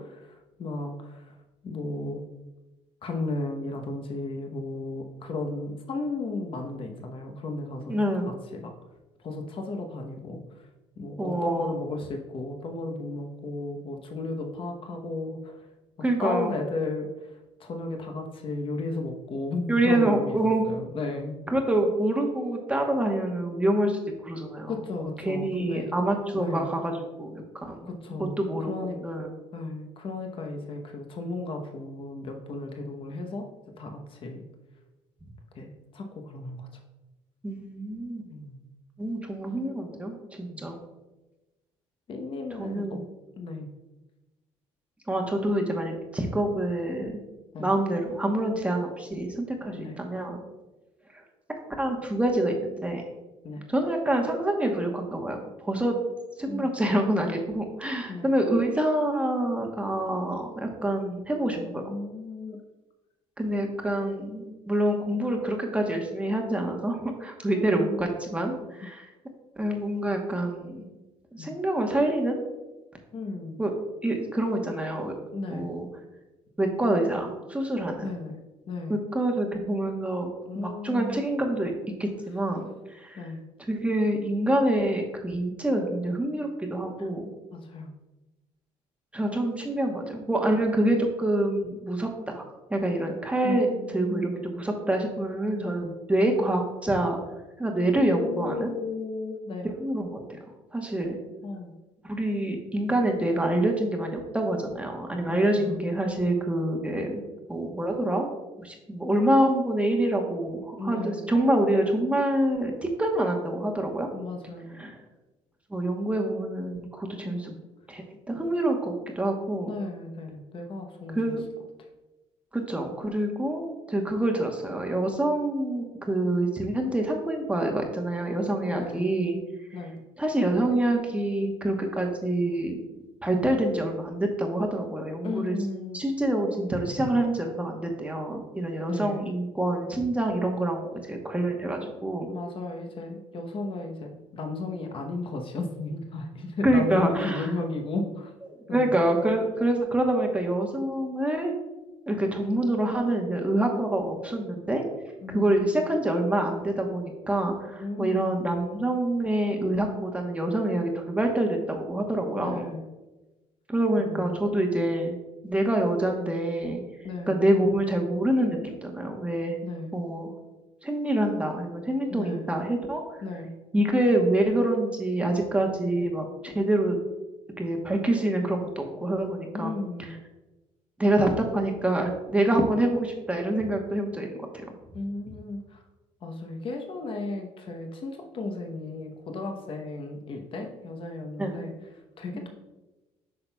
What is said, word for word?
막 뭐 강릉이라든지 뭐 그런 산 많은 데 있잖아요. 그런 데 가서 다 네. 같이 막 버섯 찾으러 다니고 뭐 어떤 거는 어, 먹을 수 있고 어떤 거는 못 먹고 뭐 종류도 파악하고 막 다른 그니까요. 애들 저녁에 다 같이 요리해서 먹고 그런 요리해서 경험이 먹고, 있었어요. 네. 그것도 모르고 따로 다니면 위험할 수도 있고 그러잖아요. 그쵸, 막 그쵸. 괜히 근데 아마추어가 네, 가가지고 약간 그쵸. 뭣도 모르고, 그러니, 네. 네. 그러니까 이제 그 전문가 분 몇 분을 대동을 해서 이제 다 같이 이렇게 찾고 그러는 거죠. 음, 음. 음, 정말 흥미로운데요? 진짜. 삐님은 어, 저는, 네, 어, 저도 이제 만약에 직업을 네, 마음대로 아무런 제한 없이 선택할 수 네, 있다면 약간 두 가지가 있는데, 네. 저는 약간 상상력이 부족한가 봐요. 버섯 음, 생물학자 이런 건 아니고, 네. 저는 의사가 약간 해보고 싶어요. 음, 근데 약간, 물론 공부를 그렇게까지 열심히 하지 않아서 의대를 못 갔지만, 음, 에, 뭔가 약간 음, 생명을 살리는? 음, 뭐, 이- 그런 거 있잖아요. 네, 뭐, 외과 의사, 수술하는. 네, 네, 외과에서 이렇게 보면서 막중한 음, 책임감도 있- 있겠지만, 네, 되게 인간의 그 인체가 굉장히 흥미롭기도 하고, 맞아요. 저 좀 신기한 것 같아요. 뭐 아니면 그게 조금 무섭다. 약간 이런 칼 들고 이런 게 좀 음, 무섭다 싶으면 저는 뇌과학자, 약간 뇌를 연구하는 오, 되게 네, 흥미로운 것 같아요. 사실 어, 우리 인간의 뇌가 알려진 게 많이 없다고 하잖아요. 아니면 알려진 맞아요. 게 사실 그게 뭐 뭐라더라? 뭐 십- 뭐 얼마 분의 일이라고 하는데 네, 정말 우리가 정말 티끌만 한다고 하더라고요. 맞아요. 그래서 연구해 보면은 그것도 재밌어, 재밌다, 흥미로울 것 같기도 하고. 네, 네, 뇌과학 정말 그 재밌을 것 같아요. 그죠. 그리고 제가 그걸 들었어요. 여성 그 지금 현재 산부인과가 있잖아요. 네, 여성의학이. 네, 사실 여성의학이 그렇게까지 발달된 지 얼마 안 됐다고 하더라고요. 연구를 시- 음, 실제로 진짜로 시작을 한 지 얼마가 안 됐대요. 이런 여성 네. 인권, 신장 이런 거랑 이제 관련이 돼가지고. 맞아요. 이제 여성은 이제 남성이 아닌 것이었으니까 이제 그러니까, 남성이 기본형이고. 네, 그러니까, 그, 그래서 그러다 보니까 여성을 이렇게 전문으로 하는 이제 의학과가 없었는데, 그걸 이제 음, 시작한 지 얼마 안 되다 보니까, 뭐 이런 음, 남성의 의학보다는 여성의 의학이 덜 발달됐다고 하더라고요. 네, 그러다 보니까 음, 저도 이제 내가 여잔데, 그러니까 네, 내 몸을 잘 모르는 느낌이잖아요. 왜, 네, 뭐, 생리를 한다, 아니면 생리통이 네, 있다 해도, 네, 이게 왜 그런지 아직까지 막 제대로 이렇게 밝힐 수 있는 그런 것도 없고 하다 보니까, 음, 내가 답답하니까 내가 한번 해보고 싶다 이런 생각도 해본 적 있는 것 같아요. 음. 맞아요. 예전에 제 친척 동생이 고등학생일 때 네. 여자애였는데 되게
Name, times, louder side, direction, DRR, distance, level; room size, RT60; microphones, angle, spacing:
voice 1, 0.0-1.3 1.6-2.2 3.0-8.7 9.2-10.4 11.0-15.6 16.0-17.1 17.6-20.4 20.6-21.4 24.7-25.9 26.3-26.7 27.8-28.4 28.7-29.0 29.5-33.4 33.8-34.4 35.6-36.7 38.3-38.6 40.5-40.7 42.1-43.0 43.4-43.7 47.5-47.7 49.7-50.0 53.4-53.6 56.5-56.7 58.1-58.3 61.5-62.6 67.5-68.1 71.4-71.6 73.1-73.6 75.3-75.7 78.0-78.4 78.7-79.0 80.5-81.2 83.1-83.4 87.0-87.1 87.5-87.9 93.4-94.4 95.5-95.8 97.9-99.7 101.4-101.7 105.3-105.8 110.8-111.3 114.1-114.7 117.2-117.6 119.7-121.4 128.7-129.0 129.7-129.9 135.2-136.0 138.9-139.2 142.3-148.3 148.7-148.9 155.2-155.8 157.8-158.4 162.3-162.8 164.0-164.5 167.0-167.4 169.6-170.0 172.1-172.5 173.2-173.5 176.8-177.0 179.5-180.1 182.5-182.7 184.9-185.8 186.2-191.7 192.2-192.5, left 3 dB, 45° left, 3 dB, 0.9 m, -34 dB
voice 2, 7.9-8.3 11.2-11.7 16.0-16.5 19.7-20.6 21.5-24.0 24.2-24.8 25.2-27.9 28.4-29.3 37.4-38.2 39.0-40.8 42.6-43.0 45.1-47.1 47.6-50.4 51.8-53.0 53.7-55.9 56.4-61.9 63.4-69.1 69.6-70.9 71.3-72.4 73.6-73.7 74.0-75.1 75.5-75.9 76.6-78.1 78.9-80.3 80.5-81.7 82.0-83.2 83.6-87.3 89.1-92.4 92.7-97.2 97.6-98.7 99.8-100.4 100.7-101.2 102.0-107.2 107.5-108.3 108.6-112.7 113.0-114.1 114.7-114.9 115.7-117.5 117.9-119.7 121.1-121.4 122.5-129.4 130.2-132.8 133.2-135.6 135.9-142.3 146.6-147.5 148.7-151.5 152.1-154.8 155.3-162.7 163.7-165.1 165.4-166.8 167.3-169.6 169.9-170.3 170.8-173.0 173.7-177.0 177.6-179.7 180.0-180.2 181.0-184.3 191.4-191.6 192.3-192.4, right 1 dB, 10° right, 2 dB, 1.1 m, -26 dB
8.4 x 5.7 x 2.3 m, 1.1 s
cardioid pair, 100°, 12 cm